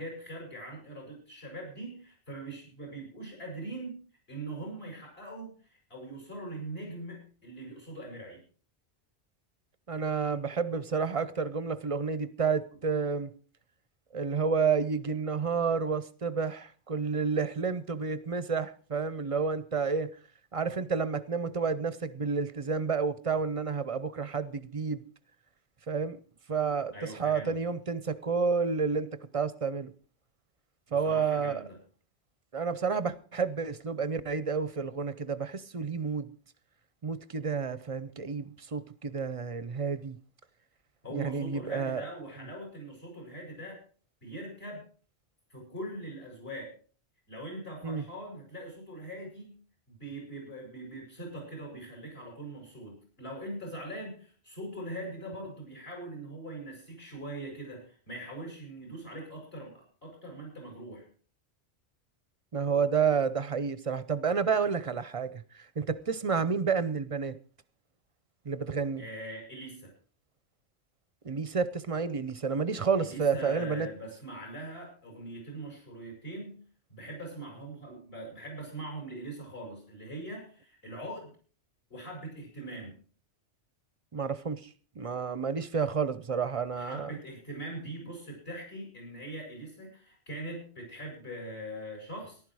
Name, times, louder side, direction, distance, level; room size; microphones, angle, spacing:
voice 1, 0.0-4.0 4.3-8.4 26.9-27.6 30.9-31.8 41.0-43.8 44.2-44.8 45.5-46.7 47.3-49.6 49.9-61.1 69.0-69.9 73.0-76.6 76.9-81.3 81.9-83.0 86.8-92.4, right 1 dB, 55° left, 7.4 m, -42 dB
voice 2, 9.9-13.3 14.1-20.1 20.5-25.0 25.9-26.2 26.5-29.9 30.9-31.6 32.5-36.3 37.0-40.2 41.1-42.0 47.8-48.0 62.5-65.4 65.8-67.4 68.5-69.0 71.2-73.9 84.1-84.7 84.9-87.1, right 5 dB, 35° right, 0.7 m, -30 dB
14.5 x 12.0 x 4.8 m
omnidirectional pair, 1.2 m